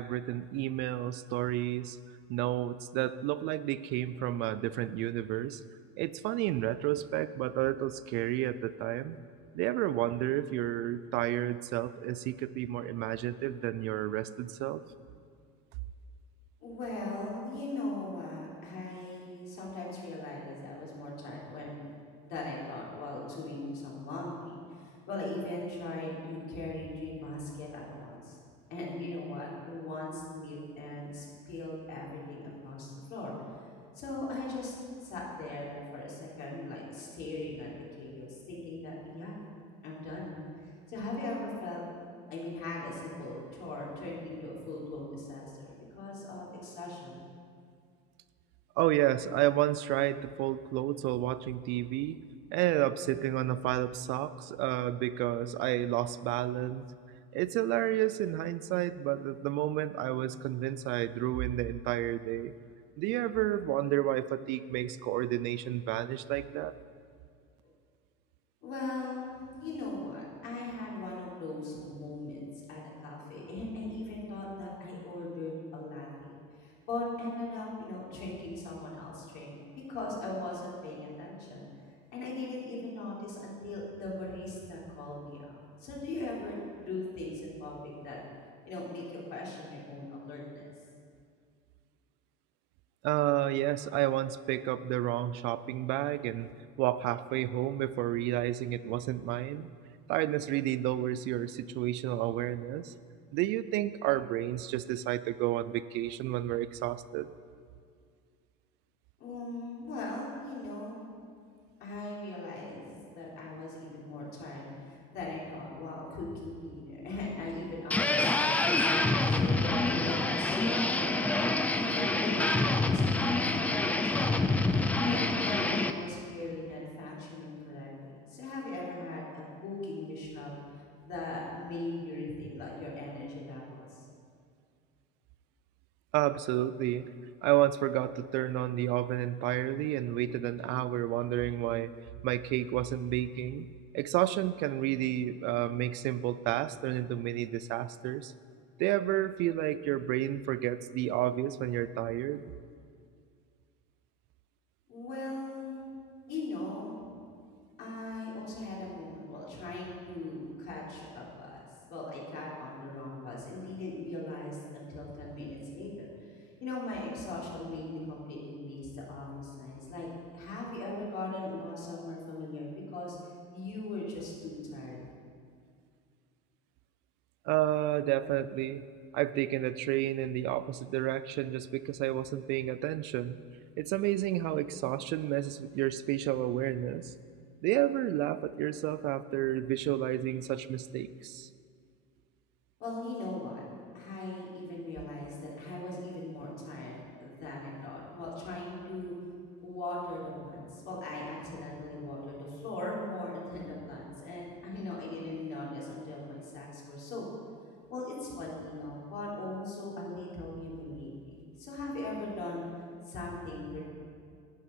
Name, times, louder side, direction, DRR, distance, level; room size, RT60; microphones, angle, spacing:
voice 1, 0.0-2.0 2.3-5.6 6.0-9.2 9.5-14.8 48.8-52.2 52.5-56.8 57.3-62.5 63.0-66.7 93.0-96.5 96.8-99.7 100.1-102.9 103.3-107.3 136.1-137.1 137.4-141.9 142.2-143.7 143.9-148.3 148.8-152.4 177.5-178.9 179.1-183.4 183.8-187.1 187.6-191.5, right 14 dB, 60° right, 16 dB, 0.4 m, -31 dB
voice 2, 16.6-21.9 22.2-28.4 28.7-33.7 33.9-37.7 38.0-39.4 39.8-41.8 42.3-47.2 68.6-81.7 82.1-88.2 88.7-90.6 109.2-111.1 111.8-121.2 121.7-130.5 131.0-134.0 154.9-155.9 156.3-157.0 157.8-170.1 170.3-173.2 173.5-175.0 192.8-193.6 193.9-199.1 199.6-207.3 207.9-212.6 213.0-213.9, left 2 dB, 50° left, -4 dB, 3.7 m, -40 dB
sound 1, 117.9-125.9, left 2 dB, 5° left, 0.4 m, -27 dB
11.5 x 10.0 x 5.4 m, 2.2 s
cardioid pair, 145°, 20 cm